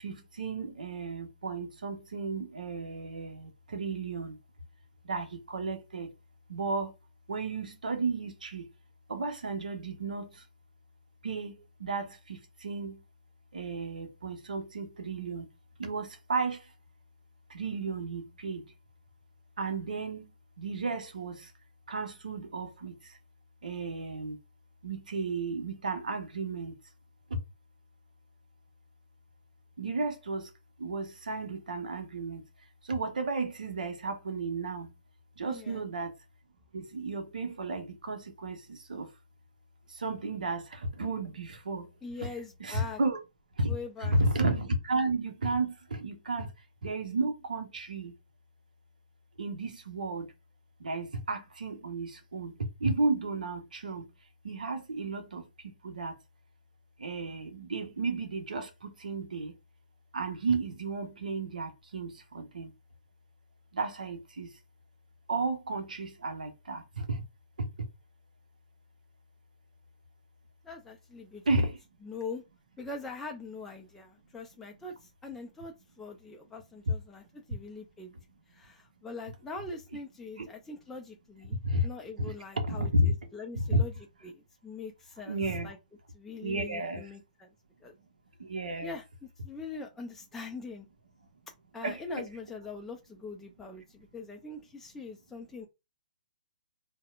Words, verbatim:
fifteen um point something um trillion that he collected. But when you study history, Obasanjo did not pay that fifteen um point something trillion. It was five trillion he paid, and then the rest was cancelled off with um with a with an agreement. The rest was was signed with an agreement. So whatever it is that is happening now, just Yeah. know that is you're paying for like the consequences of something that's happened before. Years back, So way back. so you can't you can't you can't there is no country in this world that is acting on its own. Even Donald Trump, he has a lot of people that uh, they maybe they just put him there, and he is the one playing their games for them. That's how it is. All countries are like that. That's actually beautiful to know because I had no idea. Trust me, I thought and then thought for the Obasanjo and I thought he really paid. But like now listening to it, I think logically, not even like how it is. Let me say logically, it makes sense. Yeah. Like it really, really do Yes. make sense because yeah, Yes. it's really understanding. Uh, in as much as I would love to go deeper with it because I think history is something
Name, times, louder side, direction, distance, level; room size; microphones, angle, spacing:
voice 1, 0.0-4.4 5.0-6.1 6.5-6.9 7.3-8.7 9.1-10.4 11.2-11.5 11.8-13.0 13.5-15.5 15.8-16.6 17.5-18.6 19.6-20.3 20.6-21.5 21.9-22.9 23.6-24.4 24.8-26.7 29.8-30.5 30.8-32.4 32.9-34.9 35.4-36.1 36.7-39.1 39.9-41.9 42.6-43.2 43.6-43.7 44.0-46.5 46.8-48.1 49.4-50.3 50.8-54.1 54.4-56.1 57.0-59.6 60.1-62.7 63.7-64.5 65.3-67.2 67.6-67.7 71.5-71.8 80.4-80.5 81.5-81.9 82.2-83.1 83.5-83.8 85.3-85.7 86.4-87.1 88.4-88.9 91.8-92.2, right 2 dB, 70° right, 0.7 m, -33 dB
voice 2, 35.5-35.8 42.0-43.0 43.7-44.2 70.6-71.4 72.0-72.4 72.8-78.1 78.5-81.6 81.8-83.9 84.2-85.8 86.1-87.5 87.8-87.9 88.8-89.0 89.4-90.9 91.7-95.7, left 3 dB, 5° left, 0.3 m, -43 dB
2.7 x 2.0 x 2.3 m
figure-of-eight pair, 125°, 4 cm